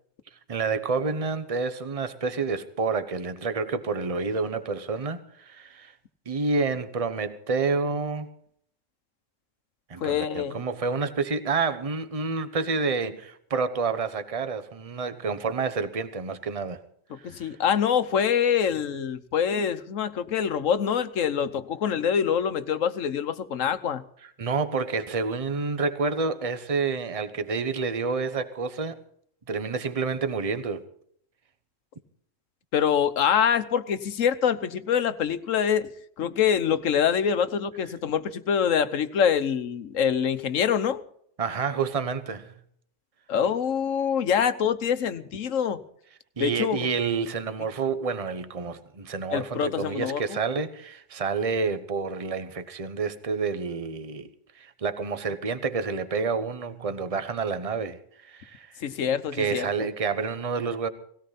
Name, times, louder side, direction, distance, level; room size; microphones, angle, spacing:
voice 1, 0.5-5.9 6.3-8.3 9.9-16.8 17.2-17.6 24.2-29.0 29.5-30.8 41.4-42.5 46.4-54.3 54.6-58.8 59.3-60.9, right 4 dB, 30° right, 1.1 m, -29 dB
voice 2, 10.0-10.6 17.1-24.0 32.7-35.9 36.2-41.0 43.3-45.8 46.4-46.9 49.3-50.4 58.8-59.7, left 8 dB, 85° left, 1.3 m, -25 dB
19.0 x 17.0 x 4.1 m
omnidirectional pair, 1.3 m